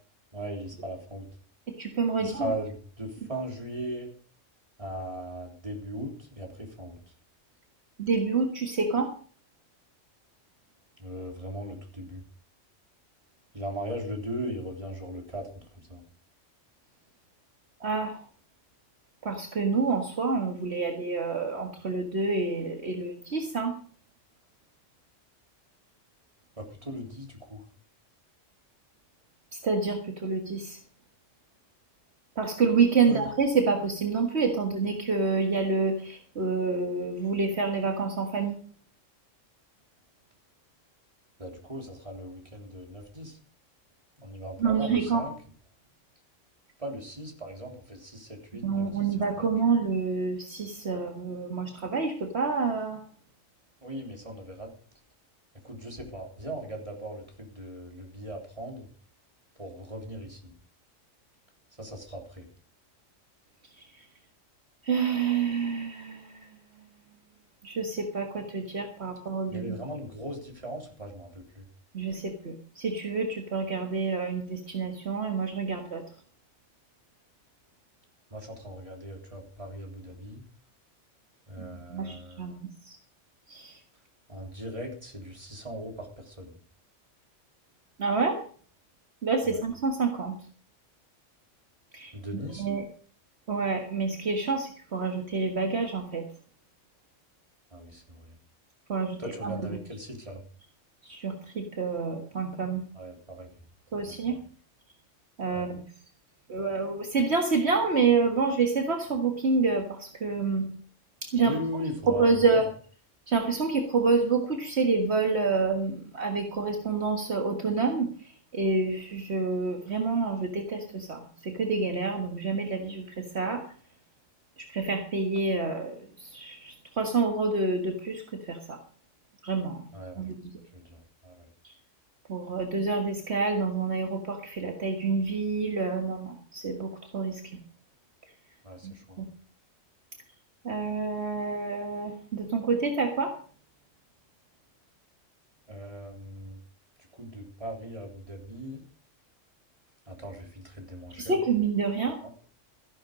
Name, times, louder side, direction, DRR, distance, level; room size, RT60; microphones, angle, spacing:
voice 1, 0.3-1.3 2.2-4.1 4.8-7.0 11.0-12.2 13.5-16.0 26.6-27.6 33.1-33.3 41.4-43.4 44.2-45.3 46.8-49.1 49.4-49.5 53.8-54.7 55.6-58.9 59.6-60.5 61.8-62.5 69.5-71.6 78.3-80.4 81.5-82.6 84.3-86.5 89.5-89.6 92.1-92.7 97.7-98.3 99.2-100.4 102.9-103.5 104.1-104.5 105.5-105.7 111.4-112.2 112.5-112.6 129.9-130.3 130.7-131.5 138.6-139.2 145.7-146.6 147.1-148.8 150.1-151.4 152.1-152.2, equal, 25° right, 1 dB, 3.6 m, -38 dB
voice 2, 1.8-2.5 8.0-9.1 17.8-18.2 19.2-23.8 29.5-30.8 32.4-38.6 44.6-45.3 48.6-53.0 63.8-64.1 64.8-66.6 67.6-69.8 71.9-76.0 81.6-83.0 83.5-83.8 88.0-88.4 89.2-90.4 91.9-92.1 92.6-92.8 93.5-96.3 98.9-99.7 101.0-102.9 103.9-104.4 105.4-105.8 106.5-110.7 111.2-111.6 112.1-112.6 113.3-123.6 124.6-128.8 129.4-129.8 130.2-130.5 131.6-131.7 132.3-137.6 138.8-139.3 140.6-143.4 151.2-152.2, right 4 dB, 55° right, 3 dB, 1.9 m, -28 dB
14.5 x 11.5 x 5.2 m, 0.43 s
omnidirectional pair, 1.3 m